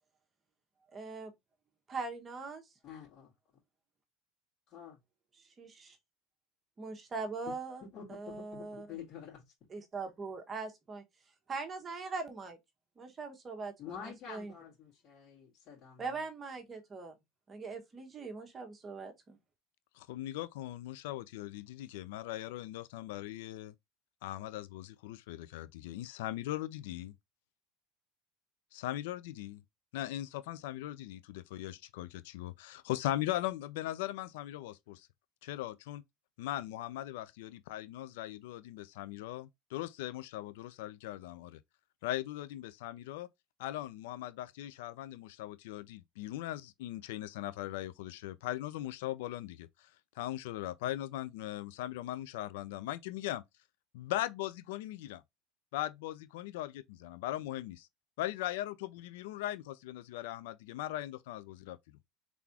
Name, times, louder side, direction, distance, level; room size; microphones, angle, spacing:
voice 1, 0.9-1.3 1.9-2.6 5.4-6.0 6.8-7.8 8.1-8.9 9.7-11.0 11.5-12.6 13.0-13.7 14.3-14.5 16.0-17.1 17.5-19.4, right 4 dB, 25° right, 1.0 m, -41 dB
voice 2, 2.8-3.3 4.7-5.0 7.9-9.5 13.8-16.2, left 8 dB, 45° left, 2.2 m, -48 dB
voice 3, 20.0-23.7 24.2-27.1 28.7-29.6 29.9-35.1 35.4-36.0 36.4-41.6 42.0-43.3 43.6-49.9 50.2-53.4 53.9-55.2 55.7-57.9 58.2-61.8, left 14 dB, 85° left, 0.4 m, -39 dB
4.0 x 3.5 x 2.8 m
supercardioid pair, 135°, 0 cm